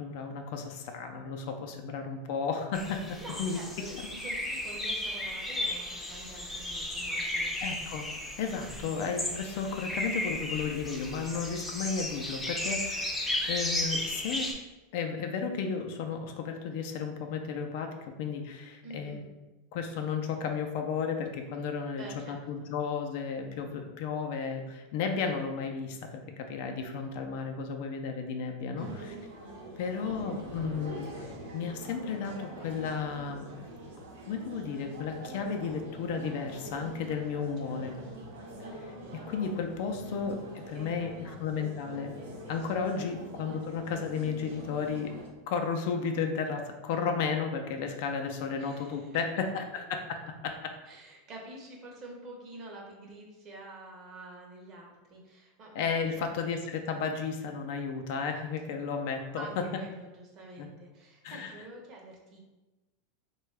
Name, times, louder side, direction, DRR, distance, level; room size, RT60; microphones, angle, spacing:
voice 1, 0.0-3.6 7.6-8.0 8.4-14.5 14.9-19.2 19.7-28.9 29.8-33.5 34.3-38.0 38.8-38.9 39.3-40.4 40.7-42.1 42.5-45.1 45.5-50.2 55.7-59.5 60.6-60.7 61.2-61.5, left 5 dB, 60° left, 4 dB, 0.4 m, -33 dB
sound 1, 2.7-14.5, left 1 dB, 5° left, 0.5 m, -34 dB
voice 2, 3.2-7.6 8.7-9.0 18.8-19.2 22.0-22.7 28.8-29.2 37.6-38.1 39.8-40.1 40.7-41.7 43.1-43.3 48.6-49.2 50.8-55.7 56.2-56.6 59.3-62.4, right 2 dB, 35° right, -1 dB, 0.8 m, -47 dB
sound 2, 28.8-45.3, right 1 dB, 90° right, 0.8 m, -44 dB
3.5 x 2.2 x 3.2 m, 1.1 s
supercardioid pair, 145°, 0 cm